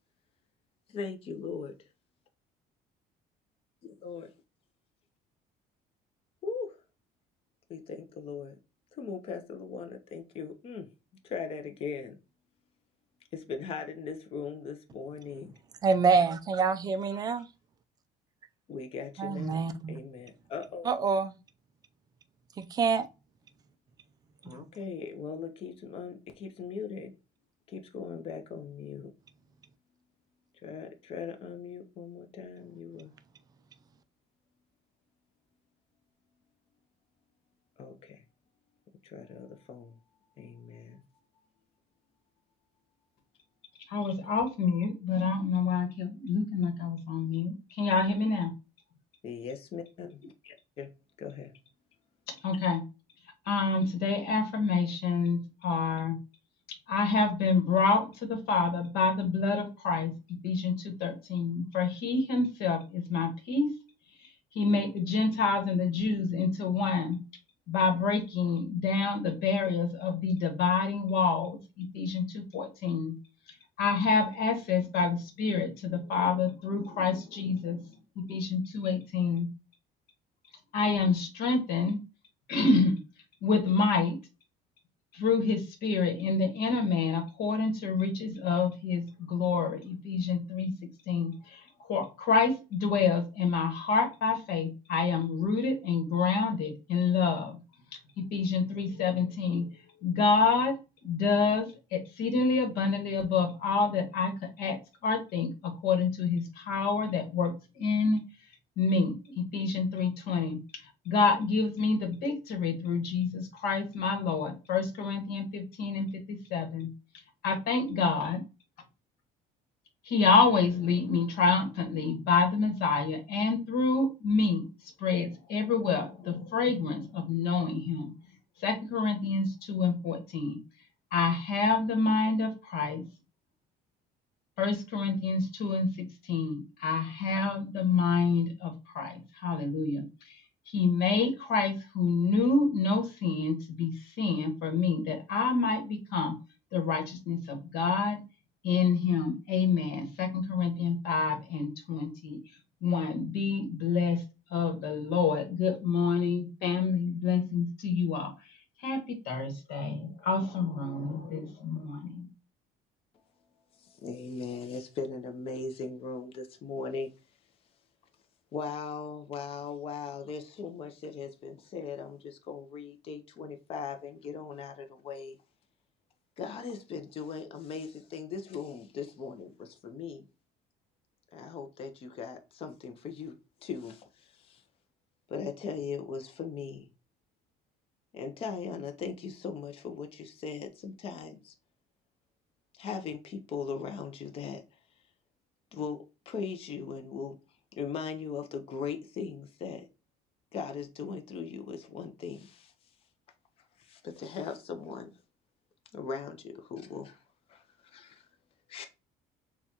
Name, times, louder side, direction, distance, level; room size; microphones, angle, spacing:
voice 1, 0.9-1.7 4.0-4.3 6.4-6.8 7.7-8.6 8.9-10.9 11.2-12.1 13.3-15.5 17.1-17.4 18.7-19.6 19.9-20.9 24.4-27.1 27.7-29.1 30.6-33.1 37.8-38.2 39.0-40.0 40.4-41.0 44.0-44.1 49.2-50.1 50.4-50.9 51.2-51.5 163.8-167.1 168.5-175.4 176.4-180.2 181.3-183.3 183.6-184.6 185.3-186.9 188.1-191.5 192.7-194.6 195.7-196.0 196.3-197.3 197.8-199.8 200.5-202.7 203.8-205.1 205.9-207.2 207.5-207.6 207.9-208.2 208.7-208.9, left 5 dB, 35° left, 0.6 m, -39 dB
voice 2, 15.8-17.5 19.2-20.0 20.9-21.3 22.6-23.1 24.5-24.6, right 5 dB, 25° right, 0.3 m, -26 dB
voice 3, 43.9-48.5 52.4-52.8 53.5-56.2 56.9-63.7 64.5-67.2 67.7-73.1 73.8-77.8 78.1-79.5 80.7-82.0 82.5-83.0 83.4-84.2 85.1-90.7 91.1-97.6 98.2-99.7 100.0-100.7 101.0-108.2 108.8-110.6 111.0-116.9 117.4-118.4 120.0-124.7 125.0-128.1 128.6-130.6 131.1-133.0 134.6-140.3 140.7-146.3 146.7-148.2 148.6-152.4 152.8-154.2 154.5-158.3 158.8-162.3, left 4 dB, 70° left, 1.4 m, -28 dB
6.8 x 2.3 x 2.8 m
cardioid pair, 175°, 17 cm